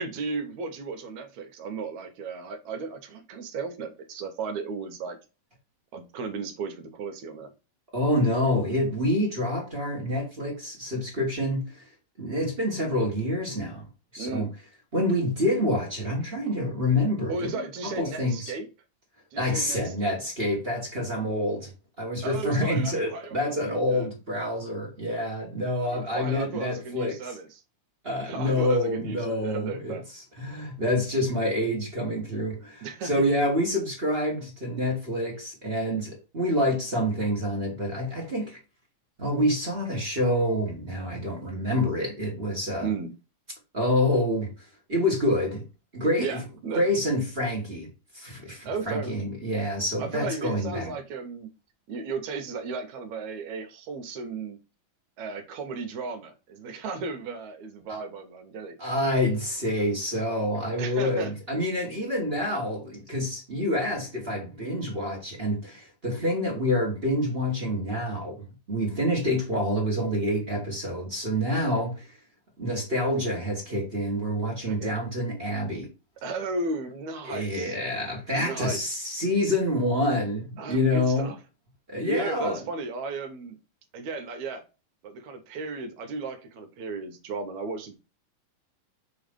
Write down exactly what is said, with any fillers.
Do you what do you watch on Netflix? I'm not like uh, I I don't I try to kind of stay off Netflix because I find it always like I've kind of been disappointed with the quality on that. Oh no, it, we dropped our Netflix subscription. It's been several years now. So Mm. when we did watch it, I'm trying to remember. Or There is were that? Did a you say couple things. Netscape? Did you I say said Netscape? Netscape. That's because I'm old. I was Oh, referring sorry. I'm to quite that's old. an Yeah. old browser. Yeah, no, Oh, I, I fine. I meant thought that was like a new Netflix. service. Uh, I thought that was like a no, new service. Yeah, no, no, fair. it's that's just my age coming through. So yeah, we subscribed to Netflix and we liked some things on it, but I, I think oh, we saw the show. Now I don't remember it. It was uh Mm. oh, it was good. Grace, Yeah. No. Grace and Frankie, F- F- Oh, fair enough. Frankie, yeah. So I feel like that's it going sounds back. like um you, your taste is like you like kind of a, a wholesome uh, comedy drama is the kind of uh, is the vibe I'm, I'm getting. I'd say so. I would. I mean, and even now, because you asked if I binge watch, and the thing that we are binge watching now, we finished H Wall. It was only eight episodes. So now nostalgia has kicked in. We're watching Okay. Downton Abbey. Oh, nice, Yeah, back to nice. season one, Oh, you good know. stuff. You know, that's Yeah. funny. I um again, like yeah, like the kind of period. I do like a kind of periods drama, and I watched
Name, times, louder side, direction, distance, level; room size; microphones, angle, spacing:
voice 1, 0.0-5.2 5.9-7.5 14.2-14.5 17.3-18.7 19.3-20.1 22.2-23.5 23.9-24.1 25.8-27.6 28.2-30.0 32.8-33.1 42.8-43.1 46.2-46.8 48.6-49.2 50.0-51.5 51.9-54.6 55.2-58.8 60.8-61.3 74.7-75.0 76.2-77.8 78.3-79.0 80.6-81.4 82.1-83.6 83.9-84.6 85.0-87.9, right 4 dB, 70° right, 2.0 m, -35 dB
voice 2, 7.9-11.9 12.2-13.9 14.1-14.5 14.9-18.5 19.4-21.7 22.0-27.2 28.0-38.6 39.2-42.9 43.7-44.5 44.9-45.6 45.9-46.4 46.7-47.9 48.1-50.9 57.9-58.0 58.8-72.2 72.6-75.9 77.3-81.3 81.9-82.6, left 1 dB, 25° right, 1.3 m, -27 dB
6.6 x 3.1 x 5.1 m
omnidirectional pair, 3.8 m